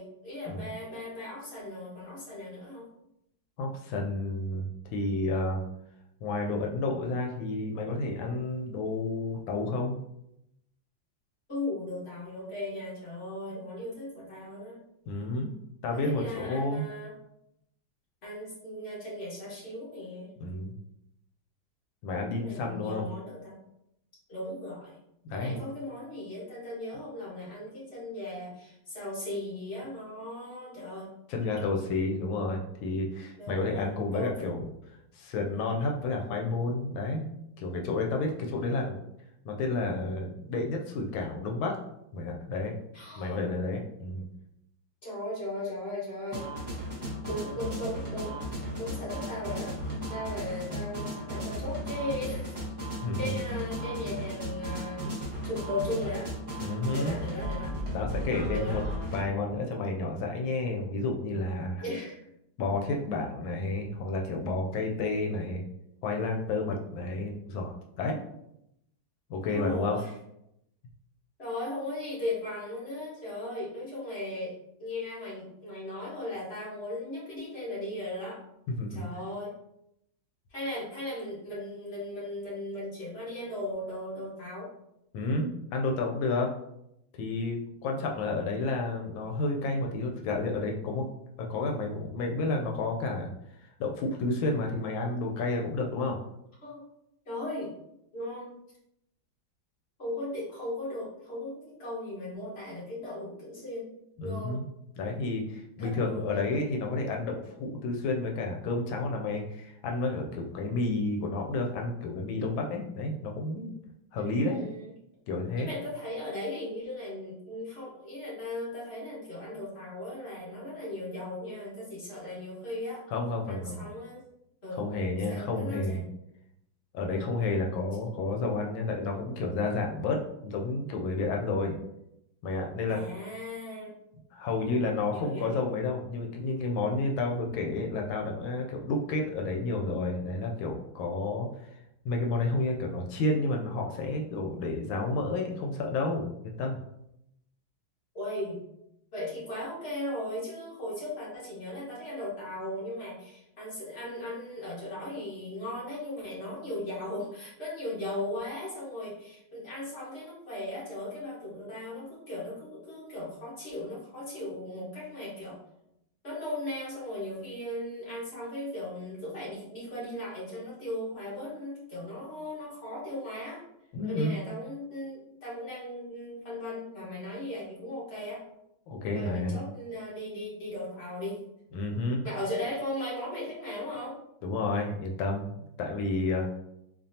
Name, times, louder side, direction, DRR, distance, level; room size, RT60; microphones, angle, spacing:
voice 1, 0.0-2.9 11.5-14.8 15.9-17.1 18.2-20.3 22.4-23.6 24.3-25.0 25.3-31.1 33.4-34.5 42.9-43.4 45.0-46.5 47.2-48.4 48.8-49.7 50.1-52.5 53.1-55.1 55.4-56.3 56.9-57.7 58.5-58.8 61.8-62.2 69.5-70.1 71.4-78.4 78.9-79.5 80.5-84.7 96.6-96.8 97.3-97.7 98.1-98.5 100.0-103.9 104.2-104.6 105.8-106.4 114.2-114.9 115.6-123.0 123.5-124.2 124.6-124.8 125.3-126.0 132.9-133.9 135.1-135.7 148.1-148.6 149.1-165.6 166.2-173.6 174.1-178.4 179.1-181.4 182.2-184.1, left 1 dB, 35° left, -8 dB, 1.8 m, -37 dB
voice 2, 3.6-5.6 6.2-10.0 15.1-15.5 15.8-16.9 20.4-20.7 22.0-23.1 25.2-25.6 31.3-34.6 35.1-37.3 37.6-39.0 39.4-41.8 42.1-42.8 43.2-44.3 53.0-53.3 56.6-57.2 57.9-58.8 59.1-61.8 62.6-65.6 66.0-68.2 69.3-70.0 78.7-79.1 85.1-86.5 87.2-91.1 91.4-93.3 93.8-96.2 104.2-104.6 105.0-113.7 114.1-114.6 115.3-115.7 123.1-123.9 124.7-126.0 126.9-131.8 132.4-133.2 134.3-141.8 142.0-146.8 173.9-174.4 178.9-179.6 181.7-182.3 184.4-186.6, left 2 dB, 90° left, 1 dB, 1.4 m, -31 dB
sound 1, 46.3-59.2, equal, 20° right, 0.7 m, -35 dB
4.3 x 2.9 x 2.7 m, 0.79 s
omnidirectional pair, 2.1 m